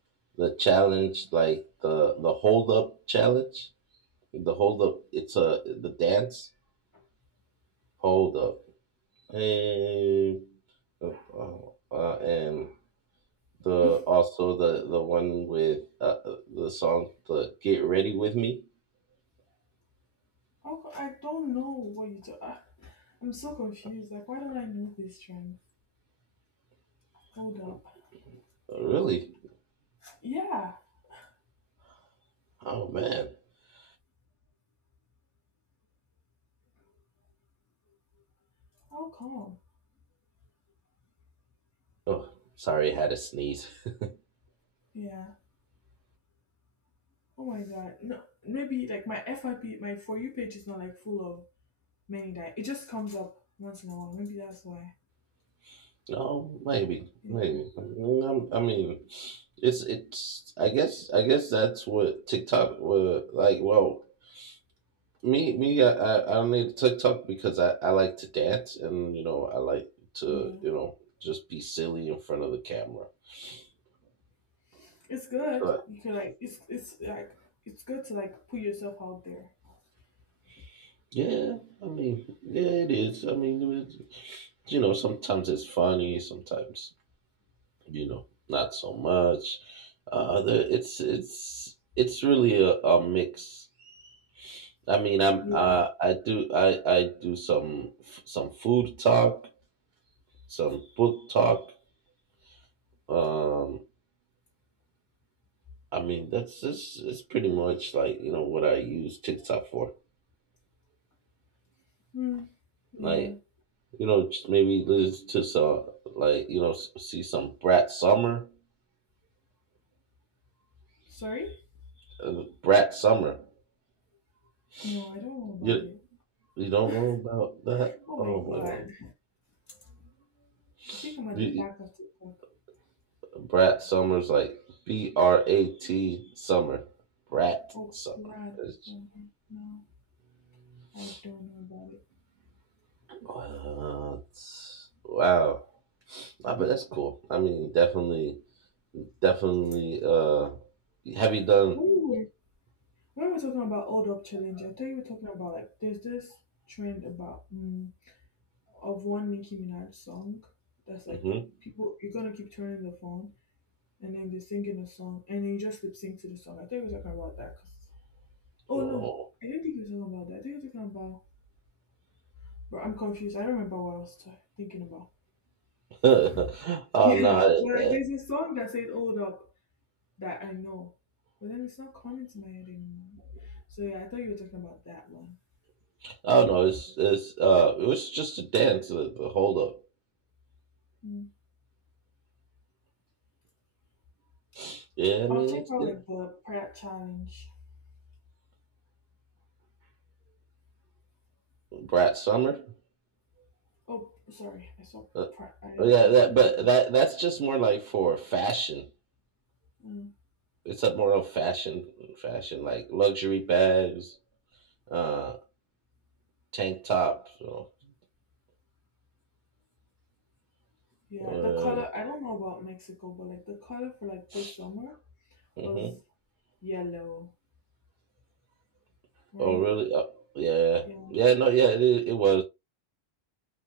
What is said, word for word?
The challenge, like the the hold up challenge, the hold up. It's a the dance hold up. Hey, uh, uh, and the also the the one with uh, the song the Get Ready With Me. Uncle, I don't know what you do. I, I'm so confused. Like, why don't I know these trends? Hold up. Really? Yeah. Oh man. How come? Oh, sorry, I had a sneeze. Yeah. Oh my god. No, maybe like my F Y P, my For You page is not like full of many that it just comes up once in a while. Maybe that's why. No, maybe, Yeah. maybe. Mm, I mean, it's it's. I guess I guess that's what TikTok was like. Well, me me, I I I need TikTok because I I like to dance and you know I like to Yeah. you know just be silly in front of the camera. It's good. But You can like it's it's like it's good to like put yourself out there. yeah, I mean, yeah, it is. I mean, it's, you know, sometimes it's funny, sometimes you know not so much. Uh, the, it's it's it's really a, a mix. I mean, I'm Yeah. uh, I do I I do some some food talk, some book talk. Um, I mean, that's this is pretty much like you know what I use TikTok for. Mm, yeah. Like you know, just maybe listen to some like you know s- see some Brat Summer, Sorry? uh, Brat Summer. No, I don't know about You it. you don't know about that? Oh my Oh my god. god! I think I'm at the You, back of TikTok. Brat Summer's like B R A T Summer. Brat Oh, Summer. right. It's, Mhm. No, I don't know about it. what? Wow. I bet that's cool. I mean, definitely, definitely. Uh, have you done? When we were, when we were talking about old up challenge, I thought you were talking about like there's this trend about mm, of one Nicki Minaj song that's like Hmm. people you're gonna keep turning the phone and then they're singing a song and then you just lip sync to the song. I thought you were talking about that. 'Cause- oh no, Oh, I didn't think you were talking about that. I think you were talking about. Bro, I'm confused. I don't remember what I was t- thinking about. oh Yeah, no. but like there's a song that says "Hold Up" that I know, but then it's not coming to my head anymore. So yeah, I thought you were talking about that one. Oh no. It's it's uh. It was just a dance. The, the hold up. Mm. Yeah, I I'll mean check it's out it. like the prayer challenge. Brat Summer. Oh, sorry, I saw Uh, pra- I oh, yeah, that accidentally. but that that's just more like for fashion. Mm. It's a more of fashion, fashion like luxury bags, uh, tank tops. So, Yeah, the uh, color. I don't know about Mexico, but like the color for like this summer hmm. was yellow, Oh, right? really? Uh, yeah, Yeah. yeah. No, yeah. It, it was.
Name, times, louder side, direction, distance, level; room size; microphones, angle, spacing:
voice 1, 0.4-3.7 4.3-6.5 8.0-8.6 9.3-10.4 11.0-11.6 11.9-12.7 13.6-18.6 28.7-29.3 32.6-33.3 42.1-42.3 42.6-44.1 55.7-64.6 65.2-70.9 71.2-73.7 75.6-75.8 80.5-86.9 87.9-88.2 88.5-99.5 100.5-101.7 103.1-103.8 105.9-109.9 113.0-113.3 114.0-118.5 122.1-123.4 124.7-125.0 125.6-125.9 126.6-128.8 130.8-131.6 133.3-136.9 137.3-138.2 138.6-138.9 141.0-141.2 143.1-145.6 146.1-148.4 148.9-150.6 151.1-151.8 161.1-161.5 168.8-169.1 176.0-178.0 186.0-189.8 194.5-195.9 201.7-202.7 205.1-205.3 205.8-208.9 210.7-214.1 214.9-215.4 216.5-217.6 221.3-221.8 224.3-224.5 225.6-225.9 229.4-232.4, right 7 dB, 80° right, 0.8 m, -26 dB
voice 2, 20.6-25.6 27.3-28.0 30.0-30.8 31.1-31.3 38.9-39.6 44.9-45.4 47.4-51.5 52.1-54.9 57.2-57.6 70.3-70.7 74.7-77.4 77.7-79.8 95.4-95.9 112.1-112.5 112.9-113.4 121.1-121.6 124.8-126.0 126.8-127.2 127.7-129.1 129.7-129.8 131.0-131.9 132.2-132.3 137.7-137.9 138.2-138.6 138.9-139.8 140.9-142.0 146.6-146.7 151.7-152.3 153.2-156.3 156.7-158.2 158.7-160.5 160.9-161.2 161.6-163.3 164.0-167.5 168.7-169.1 169.4-171.2 172.7-175.1 176.2-176.4 177.0-179.5 180.2-180.9 181.4-185.4 191.0-191.3 195.3-197.5 203.9-206.7 209.8-210.1 221.1-225.0 225.6-226.0 226.6-227.3 229.3-229.7 230.8-231.2, left 4 dB, 20° left, 0.5 m, -36 dB
2.9 x 2.0 x 2.8 m
omnidirectional pair, 1.0 m